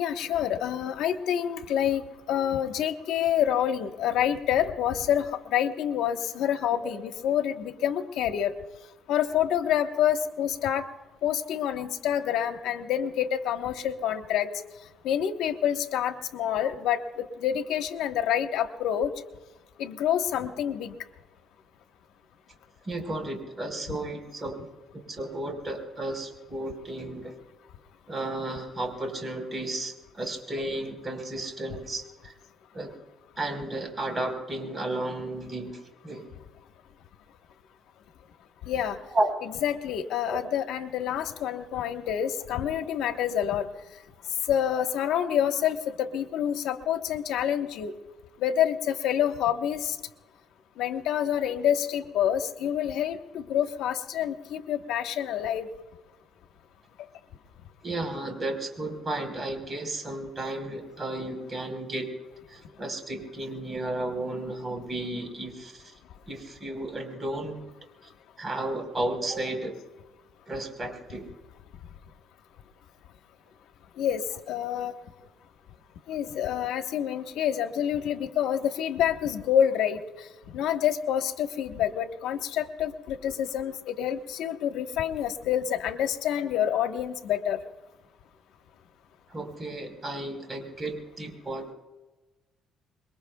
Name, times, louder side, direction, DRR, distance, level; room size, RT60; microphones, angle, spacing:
voice 1, 0.0-8.5 9.1-10.9 11.2-14.5 15.0-19.1 19.8-20.9 38.7-39.0 39.6-43.7 44.5-47.9 48.4-50.0 50.8-55.7 74.0-74.9 76.1-87.6, left 10 dB, 80° left, 7 dB, 1.2 m, -27 dB
voice 2, 22.8-27.4 28.1-32.3 32.7-32.9 33.4-36.2 39.1-39.4 40.3-40.4 57.8-62.1 62.5-65.9 66.3-67.6 68.0-68.1 68.4-69.8 70.5-71.3 89.3-91.7, right 2 dB, 30° right, 3 dB, 4.4 m, -33 dB
26.5 x 22.5 x 2.3 m, 1.2 s
cardioid pair, 110°, 0 cm